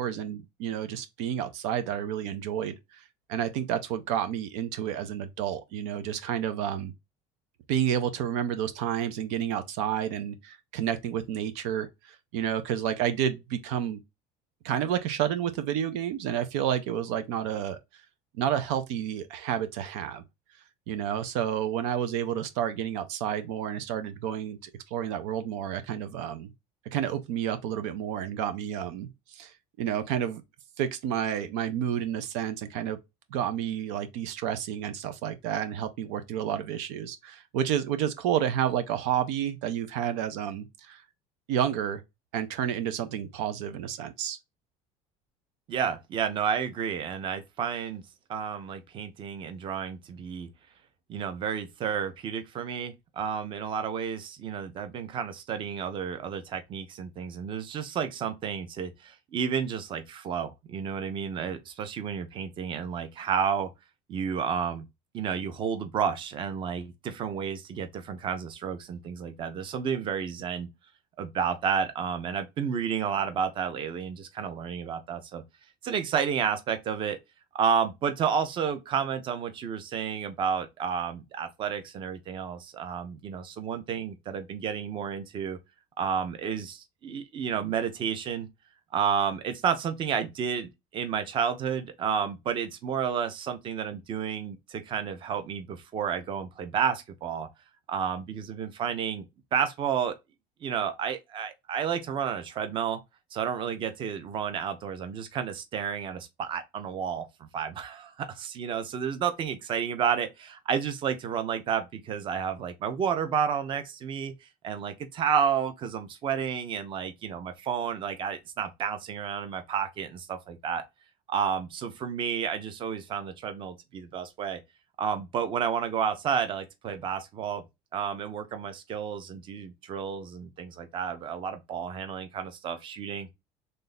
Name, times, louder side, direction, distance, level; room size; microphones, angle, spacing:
voice 1, 0.0-3.0 3.3-6.9 7.7-14.0 14.6-17.8 18.4-20.2 20.9-26.5 26.9-30.4 30.8-33.0 33.3-41.0 41.5-42.0 42.3-44.4, right 10 dB, 90° right, 0.7 m, -30 dB
voice 2, 45.7-48.0 48.3-50.5 51.1-63.7 64.1-64.8 65.1-70.7 71.2-75.4 75.8-77.2 77.5-85.6 86.0-88.5 88.9-97.5 97.9-99.2 99.5-100.1 100.6-103.0 103.3-114.3 114.6-120.8 121.3-124.6 125.0-127.6 127.9-133.3, right 7 dB, 35° right, 0.6 m, -31 dB
3.3 x 2.6 x 3.9 m
cardioid pair, 150°, 15 cm